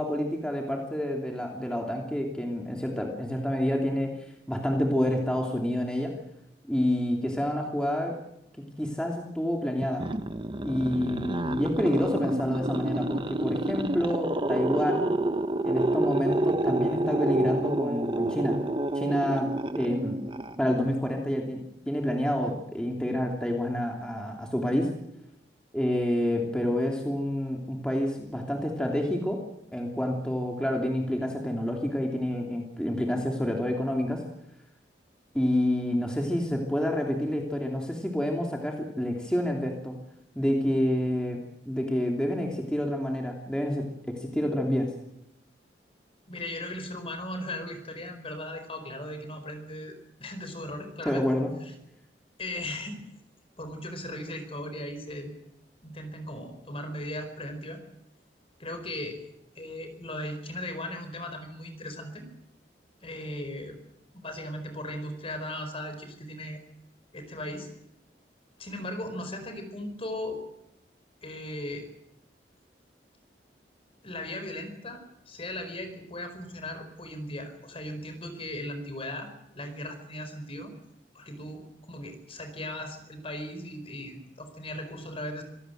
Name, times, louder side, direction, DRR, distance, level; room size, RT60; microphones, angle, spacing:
voice 1, 0.0-4.2 4.5-6.2 6.7-8.2 8.8-10.1 10.6-15.1 15.6-18.6 18.9-20.2 20.6-25.0 25.7-34.2 35.3-40.0 40.3-44.9 51.0-51.5, equal, 5° left, 0 dB, 2.9 m, -28 dB
Inverse Growling, 9.8-20.9, right 1 dB, 30° right, 1.1 m, -29 dB
voice 2, 46.3-51.3 51.6-51.7 52.4-53.0 53.6-55.3 55.8-57.8 58.6-59.2 59.5-62.3 63.0-63.8 64.1-66.6 67.1-67.7 68.6-70.4 71.2-71.9 74.0-79.3 79.5-80.7 81.1-85.4, left 1 dB, 35° left, 7 dB, 4.6 m, -37 dB
26.0 x 18.0 x 8.0 m, 0.83 s
head